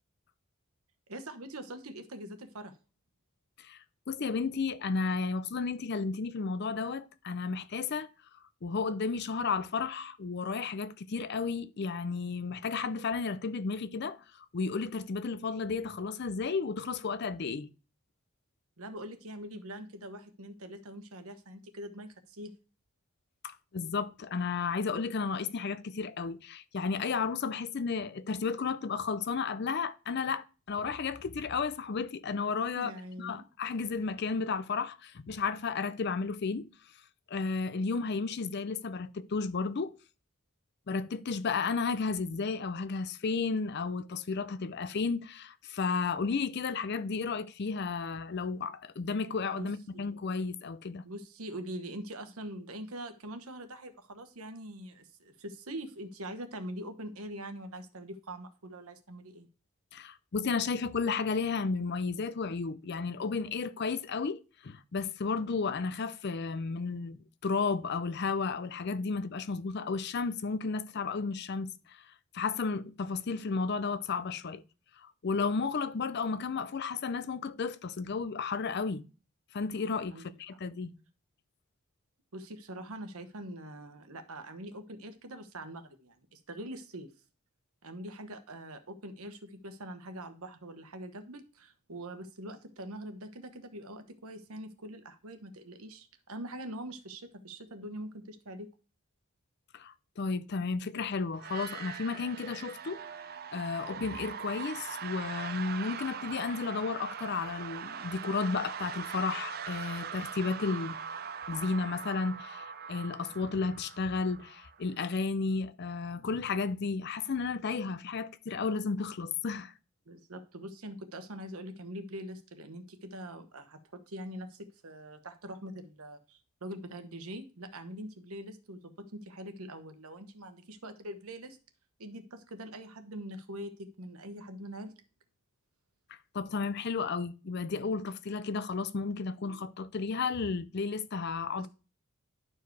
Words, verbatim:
ايه يا صاحبتي، وصلتي لايه في تجهيزات الفرح؟ بصي يا بنتي، انا يعني مبسوطه ان انتي كلمتيني في الموضوع دوت. انا محتاسه وهو قدامي شهر على الفرح وورايا حاجات كتير قوي، يعني محتاجه حد فعلا يرتب لي دماغي كده ويقول لي الترتيبات اللي فاضله ديت اخلصها ازاي وتخلص في وقت قد ايه. لا، بقول لك ايه، اعملي بلان كده واحد اتنين تلاته وامشي عليه، احسن انت كده دماغك هتسيح. بالظبط، انا عايزه اقول لك انا ناقصني حاجات كتير قوي. يعني اي عروسه بحس ان الترتيبات كلها بتبقى خلصانه قبلها، انا لا. انا ورايا حاجات كتير قوي يا صاحبتي، انا ورايا إن يعني أنا احجز المكان بتاع الفرح. مش عارفه ارتب اعمله فين. آه اليوم هيمشي ازاي لسه برتبتوش برضو. مرتبتش بقى انا هجهز ازاي او هجهز فين او التصويرات هتبقى فين. فقولي لي كده الحاجات دي ايه رأيك فيها؟ لو قدامك وقع قدامك مكان بصي كويس او كده. بصي قولي لي، انت اصلا مبدئيا كده كمان شهر ده هيبقى خلاص يعني س- في الصيف، انت عايزه تعمليه اوبن اير يعني، ولا عايزه تعمليه في قاعه مقفوله، ولا عايزه تعمليه ايه؟ بصي انا شايفة كل حاجة ليها من مميزات وعيوب. يعني الاوبن اير كويس قوي، بس برضو انا خاف من التراب او الهواء او الحاجات دي ما تبقاش مظبوطة، او الشمس ممكن الناس تتعب قوي من الشمس. فحاسة من التفاصيل في الموضوع دوت صعبة شوية. ولو مغلق برضه او مكان مقفول حاسة الناس ممكن تفطس، الجو بيبقى حر قوي. فانت ايه رأيك في عندك حق. الحتة دي؟ بصي بصراحه انا شايفه ان لا، اعملي اوبن اير كده بس على المغرب، يعني استغلي الصيف. اعملي حاجه اوبن اير، شوفي مثلا حاجه على البحر ولا حاجه جنبك. وبس الوقت بتاع المغرب ده كده كده بيبقى وقت كويس يعني، في كل الاحوال ما تقلقيش، اهم حاجه ان هو مش في الشتاء، في الشتاء الدنيا ممكن تشتي عليكم. طيب تمام، فكرة حلوة. خلاص انا في مكان كده شفته اوبن اير كويس، وممكن ابتدي انزل ادور اكتر على الديكورات بقى بتاعة الفرح، آه، ترتيبات الزينة مثلا، الاصوات اللي هتشتغل، الاغاني، آه، كل الحاجات دي. حاسة ان انا تايهة في حاجات كتير قوي لازم تخلص. بالظبط. بصي انا كنت اصلا عايزه اقول لك اعملي بلاي ليست، لان انت كده هتحطي يعني نفسك في تحت رحمه الراجل بتاع الدي جي. لا، اعملي انت بلاي ليست وظبطي انت حالك الاول. لو انت ما عندكيش وقت للبلاي ليست، ادي التاسك ده لاي حد من اخواتك، من اي حد من عيلتك. طب تمام، حلو قوي. يبقى دي اول تفصيلة كده، خلاص ممكن اكون خططت ليها البلاي ليست. هقعد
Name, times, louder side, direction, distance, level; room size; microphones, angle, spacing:
voice 1, 1.1-2.7 18.8-22.5 32.7-33.4 49.6-49.7 49.9-50.1 51.0-59.5 80.1-80.3 80.5-80.6 82.3-87.1 87.8-98.7 120.1-131.6 132.0-135.0 141.6-141.7, right 1 dB, 75° right, 1.2 m, -43 dB
voice 2, 3.6-17.7 23.4-32.9 33.2-36.7 37.3-40.0 40.9-51.0 59.9-74.6 75.0-79.0 79.5-81.0 99.7-103.1 103.5-111.0 111.5-119.7 136.3-141.7, left 4 dB, 45° left, 0.5 m, -33 dB
sound 1, 101.3-115.1, right 7 dB, 45° right, 0.4 m, -41 dB
11.0 x 4.7 x 4.6 m
head